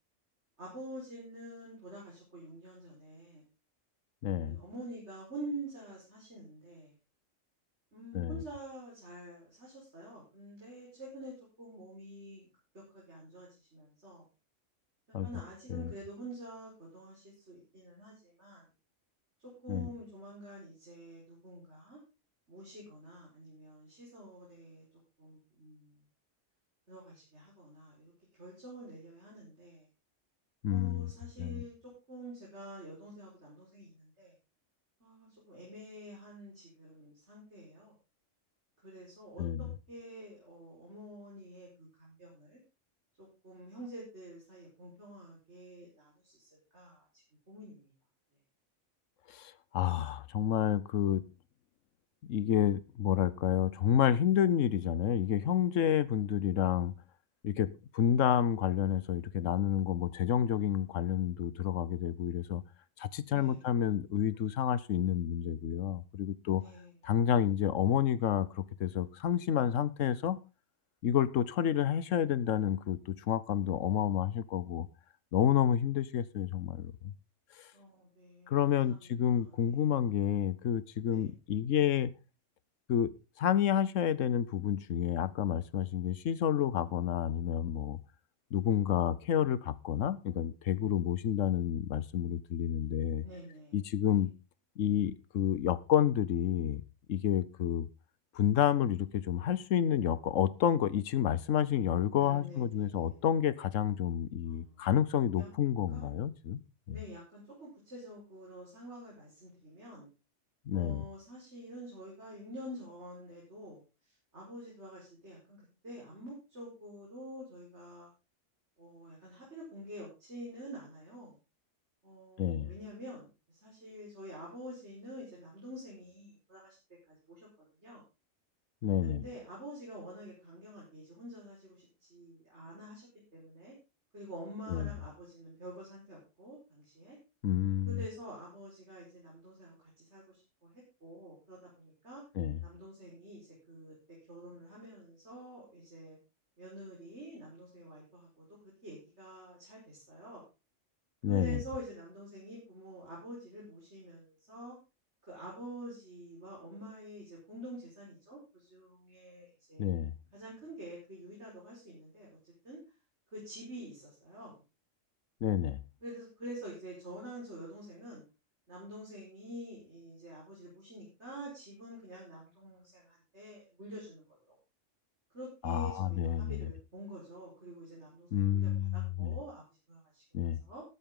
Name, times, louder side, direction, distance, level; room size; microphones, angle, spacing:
voice 1, 0.6-3.4 4.3-6.9 7.9-12.5 12.7-14.2 15.2-18.7 19.6-22.0 22.5-24.8 25.2-26.0 26.9-28.1 28.4-29.9 30.7-31.7 32.1-34.3 35.0-37.9 38.8-42.6 43.2-47.0 47.5-47.9 63.3-63.6 66.5-66.9 77.7-79.9 81.1-81.3 93.2-93.8 102.1-103.2 104.4-104.9 105.3-105.5 105.9-106.3 106.9-110.1 110.7-113.8 114.3-115.6 115.8-118.1 118.8-121.4 122.0-126.8 127.1-127.5 127.8-128.0 129.0-133.0 133.3-133.8 134.1-137.2 137.9-142.2 142.6-146.2 146.6-150.4 151.3-154.8 155.3-159.9 160.3-162.4 162.6-162.8 163.3-164.5 166.0-168.2 168.7-174.6 175.3-180.8, right 1 dB, 60° right, 5.3 m, -47 dB
voice 2, 4.2-4.6 8.1-8.4 15.1-15.3 15.7-15.9 19.7-19.9 30.6-31.1 31.4-31.6 39.4-39.7 49.3-51.2 52.3-56.9 57.4-62.6 63.0-66.6 67.0-70.4 71.0-74.9 75.3-76.9 78.5-82.1 82.9-83.1 83.4-88.0 88.5-93.2 93.7-94.3 94.8-96.8 97.1-97.9 98.3-106.6 106.9-107.0 110.7-111.1 122.4-122.7 128.8-129.2 134.7-134.9 137.4-138.0 142.4-142.6 151.2-151.6 159.8-160.1 165.4-165.8 175.6-176.7 178.3-179.3 180.3-180.6, left 10 dB, 85° left, 1.2 m, -29 dB
13.0 x 12.5 x 3.8 m
omnidirectional pair, 1.3 m